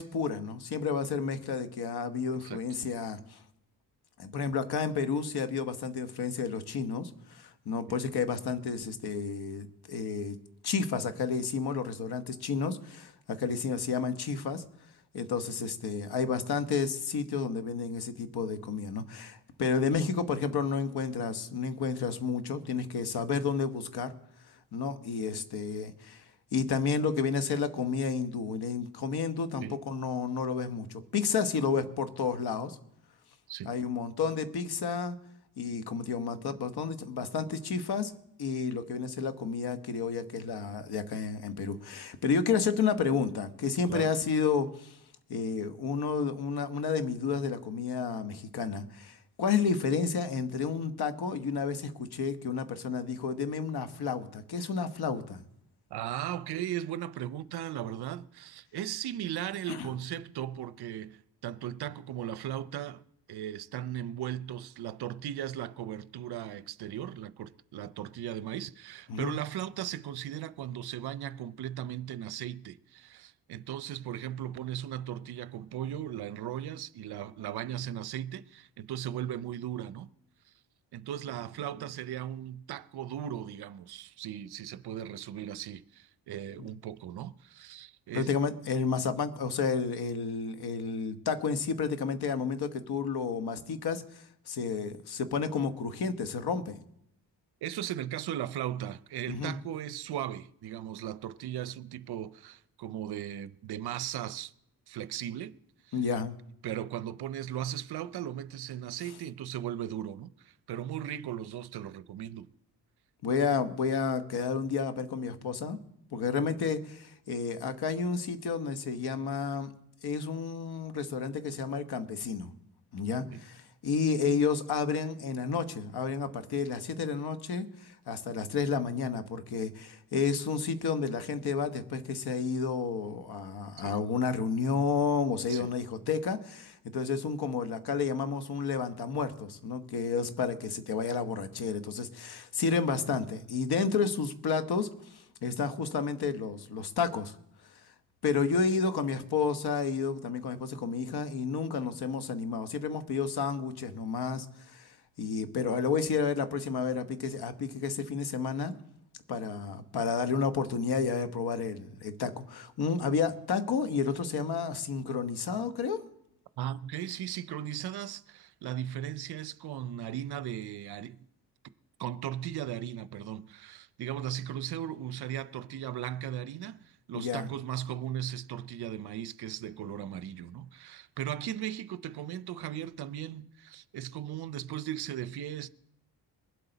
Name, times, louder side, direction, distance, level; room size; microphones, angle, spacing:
voice 1, 0.0-3.4 4.2-10.4 10.6-14.6 15.1-24.1 24.7-26.2 26.5-32.8 33.6-35.2 35.6-38.1 38.4-45.0 45.3-55.4 59.7-59.9 69.1-69.4 86.6-86.7 88.1-96.8 99.3-99.6 105.9-106.4 113.2-115.8 116.1-119.7 120.0-122.5 122.9-147.3 148.2-154.5 154.7-154.9 155.2-158.7 159.3-166.0 177.1-177.5, left 5 dB, 60° left, 1.3 m, -31 dB
voice 2, 55.9-63.0 63.3-80.1 80.9-88.3 97.6-104.5 104.9-105.5 105.9-106.0 106.6-112.5 123.3-123.4 133.8-133.9 135.5-135.7 166.6-171.2 172.0-185.7, right 11 dB, 65° right, 0.6 m, -37 dB
22.5 x 7.9 x 4.0 m
cardioid pair, 75°, 42 cm